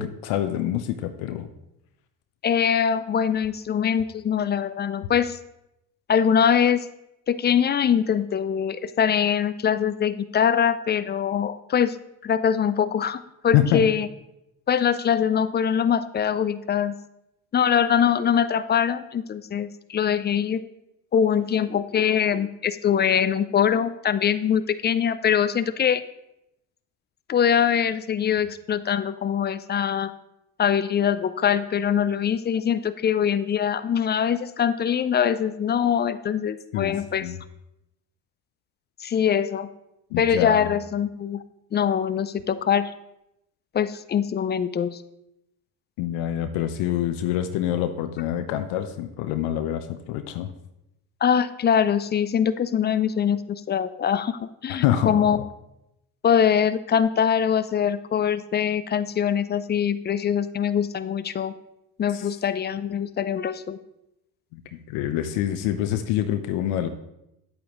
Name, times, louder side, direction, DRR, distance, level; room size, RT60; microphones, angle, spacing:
voice 1, 0.0-1.5 13.5-13.8 36.7-37.4 40.1-40.7 46.0-50.5 54.7-55.4 62.1-62.3 64.5-66.9, left 11 dB, 75° left, 9 dB, 0.8 m, -26 dB
voice 2, 2.4-5.4 6.1-6.9 7.3-12.0 12.2-14.1 14.7-16.9 17.5-20.6 21.1-26.0 27.3-30.1 30.6-37.2 39.0-39.7 40.2-41.4 41.7-42.9 43.7-45.0 51.2-55.4 56.2-61.5 62.0-63.8, left 8 dB, 25° left, 14 dB, 0.3 m, -23 dB
9.2 x 8.5 x 3.0 m, 0.86 s
supercardioid pair, 70°, 49 cm